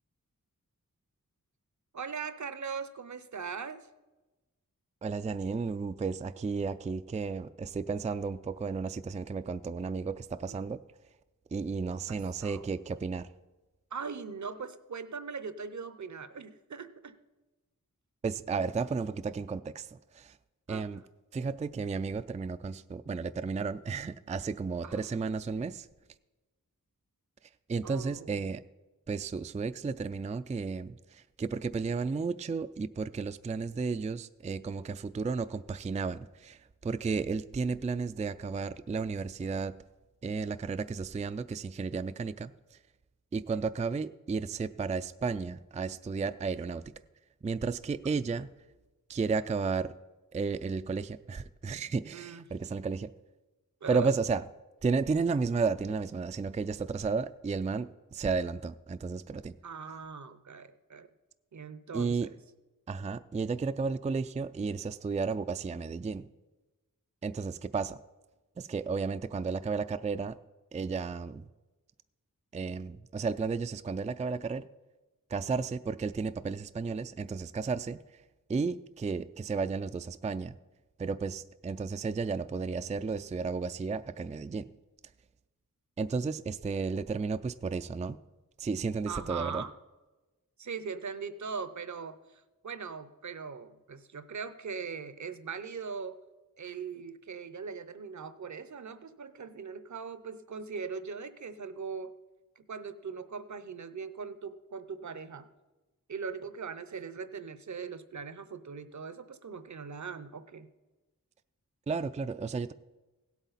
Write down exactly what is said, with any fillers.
Hola Carlos, ¿cómo estás? Hola Janine, pues aquí, aquí que estoy pensando un poco en una situación que me contó un amigo que está pasando y, y no ¿Qué sé, no sé pasó? qué, qué opinar. Ay, no, pues cuéntamela, yo te ayudo a opinar. Pues a ver, te voy a poner un poquito aquí en contexto. Em, Ajá, Fíjate que mi amigo terminó con su, bueno, le terminaron hace como tres ajá. semanas, un mes. Y entonces, Oh, eh, pues su, su ex le terminó que, que porque peleaban mucho y porque los planes de ellos eh, como que a futuro no compaginaban. Porque él tiene planes de acabar la universidad, eh, la carrera que está estudiando, que es ingeniería mecánica, y cuando acabe irse para España a estudiar aeronáutica. Mientras que ella quiere acabar eh, el colegio, porque está en el colegio, pero pues, o ajá. sea, tienen, tienen la misma edad, tienen la misma edad, sino que ella está atrasada y el man se adelantó. Entonces, pero tiene. Ah, ok, ok. Y Y, entonces, ajá, y ella quiere acabar el colegio e irse a estudiar abogacía a Medellín. Entonces, ¿qué pasa? Es que obviamente cuando él acabe la carrera, ella, em, o sea, el plan de ellos es cuando él acabe la carrera, casarse, porque él tiene papeles españoles, entonces casarse y que, que se vayan los dos a España. Pero pues entonces ella ya no podría hacerlo de estudiar abogacía acá en Medellín. Entonces, este, le terminó pues por eso, ¿no? Sí, sí entendiste todo, ¿verdad? ajá. Sí, sí entendí todo, pero bueno, pero pues yo creo que es válido el que ella le haya terminado por eso, ¿no? Pues porque al fin y al cabo, pues considero yo de que es algo que cuando tú no compaginas bien con tu, con tu pareja y lo único que van a hacer es retenerse de los planes a futuro y todo eso, pues como que no la dan, ok. Claro, claro. O sea, yo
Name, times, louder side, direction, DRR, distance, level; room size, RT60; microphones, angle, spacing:
voice 1, 1.9-3.9 10.5-10.6 12.1-12.6 13.9-17.1 20.7-21.0 24.8-25.0 27.8-28.3 52.1-52.4 53.8-54.1 59.6-61.1 61.5-62.3 89.1-89.7 90.6-96.2 96.6-102.1 102.6-105.5 106.1-110.7, right 5 dB, 55° right, 12 dB, 0.7 m, -40 dB
voice 2, 5.0-10.8 11.5-13.3 18.2-20.4 20.7-21.0 21.3-25.9 27.7-28.6 29.1-39.8 40.2-42.5 43.3-46.8 47.4-48.5 49.1-49.9 50.3-53.1 53.9-54.4 54.8-59.5 61.9-62.3 62.9-66.3 67.2-68.0 68.6-70.4 70.7-71.5 72.5-74.7 75.3-78.0 78.5-80.5 81.0-84.7 86.0-88.2 88.6-89.7 111.9-112.7, right 4 dB, 20° right, 12 dB, 0.3 m, -33 dB
16.5 x 8.2 x 4.0 m, 1.1 s
wide cardioid pair, 45°, 34 cm